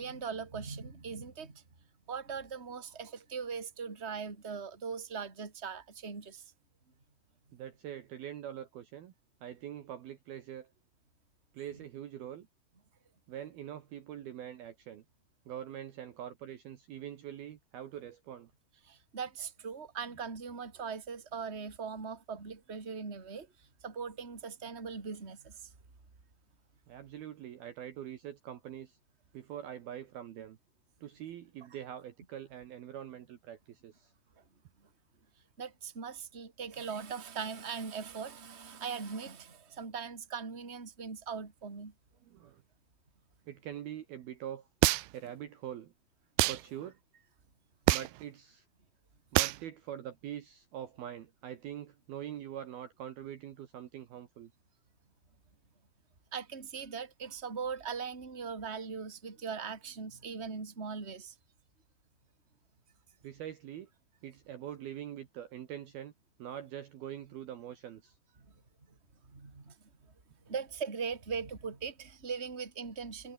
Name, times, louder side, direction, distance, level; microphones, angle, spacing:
voice 1, 0.0-1.6 2.1-6.4 11.7-11.8 18.8-25.7 35.6-41.9 56.3-61.3 69.2-70.1 70.4-73.3, right 5 dB, 15° right, 2.8 m, -40 dB
voice 2, 7.5-9.1 9.4-10.7 11.5-12.5 13.3-15.0 15.5-18.5 26.9-29.0 29.3-30.6 31.0-34.1 42.2-42.6 43.5-44.7 45.1-45.9 46.5-47.0 47.9-48.6 49.3-54.5 63.2-63.9 64.2-66.1 66.4-68.2, right 10 dB, 65° right, 2.9 m, -44 dB
sound 1, 44.8-45.3 46.4-46.6 47.9-48.2 49.4-49.6, right 19 dB, 85° right, 2.2 m, -26 dB
omnidirectional pair, 5.6 m